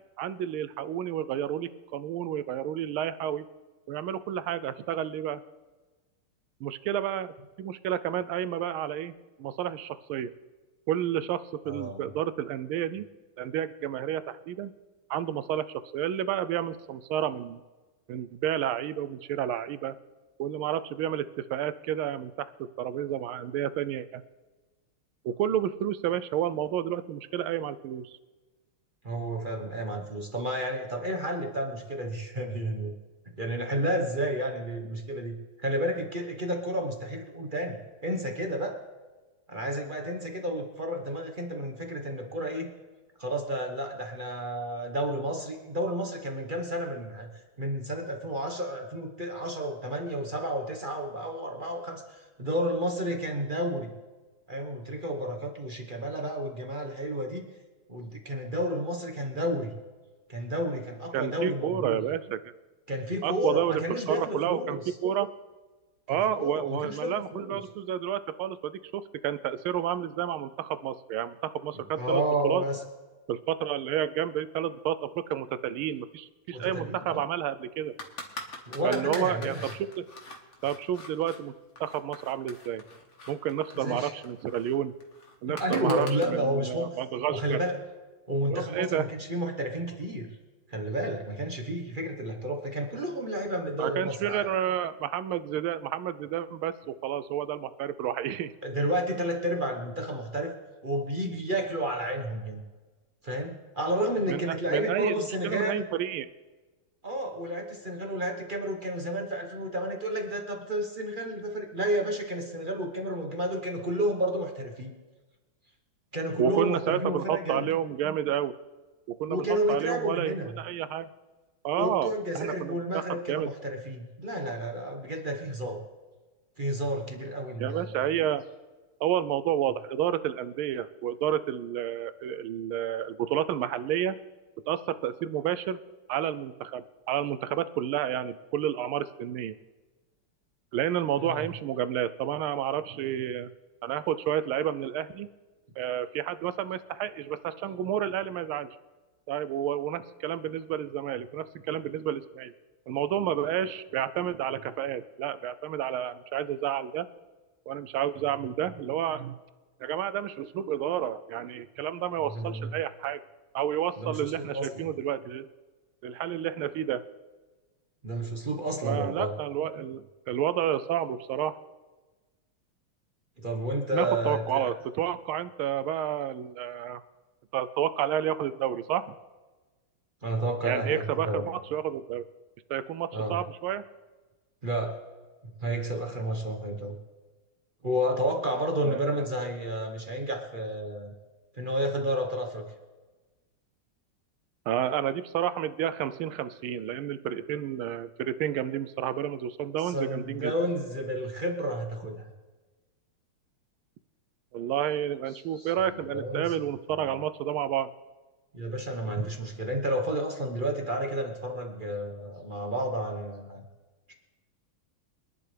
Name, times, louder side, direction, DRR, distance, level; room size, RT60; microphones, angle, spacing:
voice 1, 0.2-3.5 3.9-5.4 6.6-9.1 9.4-10.3 10.9-13.0 13.4-14.7 15.1-15.7 15.9-17.6 18.1-19.9 20.4-21.2 21.5-22.5 22.8-24.2 25.2-28.1 61.1-62.4 63.2-63.8 64.1-65.3 66.1-72.6 73.3-77.9 78.8-80.1 80.6-81.5 81.8-82.8 83.3-84.9 85.4-87.6 88.5-89.1 93.8-98.5 104.3-106.3 116.4-118.5 119.1-121.1 121.6-123.5 127.6-128.4 129.0-134.2 134.7-135.8 136.1-139.5 140.7-143.5 143.8-145.3 145.8-148.7 149.3-152.5 152.9-157.1 157.7-159.4 159.8-163.2 163.5-165.5 166.0-167.1 168.8-171.6 173.9-177.0 177.5-179.1 180.6-182.2 182.7-183.8 188.8-189.3 194.7-200.5 204.5-207.9, right 11 dB, 80° right, 14 dB, 1.4 m, -30 dB
voice 2, 11.7-12.1 29.0-33.0 33.3-38.8 39.5-42.7 43.2-47.3 47.6-53.9 54.5-57.5 57.9-59.7 60.3-62.0 62.9-64.8 66.1-67.6 71.9-72.8 76.5-77.2 78.7-79.7 83.7-84.1 85.5-87.0 87.3-87.8 88.3-90.3 90.7-94.5 98.6-100.5 100.8-102.6 103.2-105.8 107.0-114.9 116.1-117.7 119.3-120.6 121.7-125.8 126.6-128.1 141.2-141.4 162.2-162.7 164.0-164.9 168.0-169.3 173.4-174.7 180.2-181.5 183.1-183.4 184.6-185.0 185.4-187.0 187.8-191.1 191.5-192.6 199.8-202.3 205.6-206.5 208.5-213.6, right 1 dB, 30° right, 2 dB, 1.0 m, -31 dB
sound 1, 78.0-81.4 81.8-86.2, left 2 dB, 40° left, 1.5 m, -43 dB
23.5 x 11.0 x 3.3 m, 1.3 s
omnidirectional pair, 2.3 m